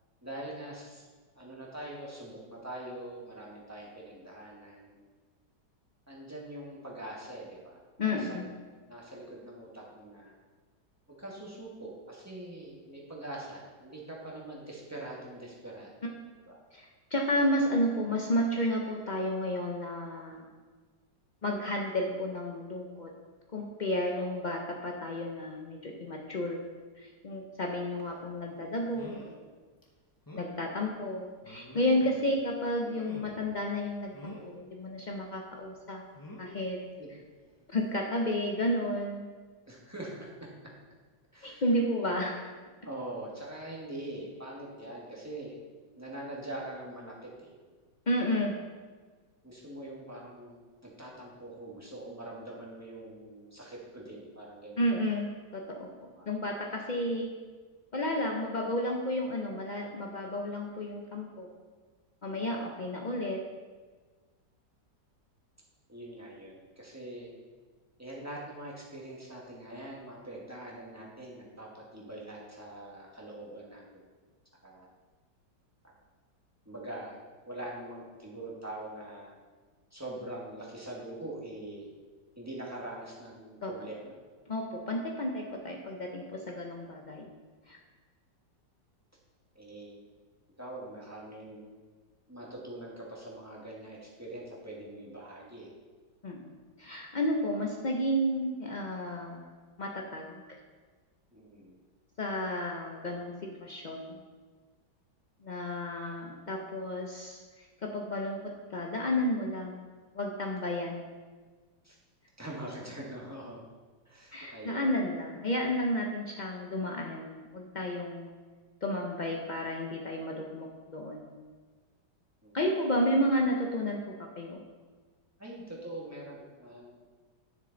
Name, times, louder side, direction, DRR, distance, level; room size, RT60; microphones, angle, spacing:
voice 1, 0.2-1.1 1.3-4.9 6.1-8.4 8.8-10.3 11.2-15.9 16.5-16.6 24.2-24.3 30.3-30.4 37.0-37.1 39.7-40.3 41.3-41.6 42.8-45.6 46.0-47.6 49.4-50.6 50.8-54.9 56.0-56.3 58.0-58.2 62.4-62.7 65.9-67.3 68.0-73.8 74.6-74.8 75.8-75.9 76.6-77.2 77.5-79.3 79.9-81.9 82.3-84.1 89.5-90.0 90.6-91.7 92.3-95.7 101.3-101.7 110.6-110.7 111.8-111.9 112.4-113.6 114.0-114.9 122.4-122.6 123.1-123.3 125.4-126.9, right 1 dB, 10° right, -4 dB, 1.4 m, -43 dB
voice 2, 8.0-8.4 16.7-20.4 21.4-23.1 23.5-26.6 27.0-29.2 30.3-36.0 36.4-36.8 37.7-39.3 41.4-42.5 48.1-48.6 54.8-57.3 57.9-61.5 62.2-63.4 83.6-83.7 84.5-87.3 87.7-87.8 96.2-99.5 99.8-100.6 102.2-104.2 105.4-109.9 110.1-111.0 114.3-118.4 118.8-121.3 122.5-124.6, left 1 dB, 75° left, 1 dB, 0.4 m, -32 dB
sound 1, 28.0-28.2 28.9-29.4 29.8-29.9 30.3-30.5 31.4-32.3 32.8-33.5 34.1-34.6 36.1-36.6 37.7-37.9 38.3-38.4, left 1 dB, 15° left, 0.7 m, -47 dB
10.5 x 6.5 x 3.9 m, 1.4 s
omnidirectional pair, 1.9 m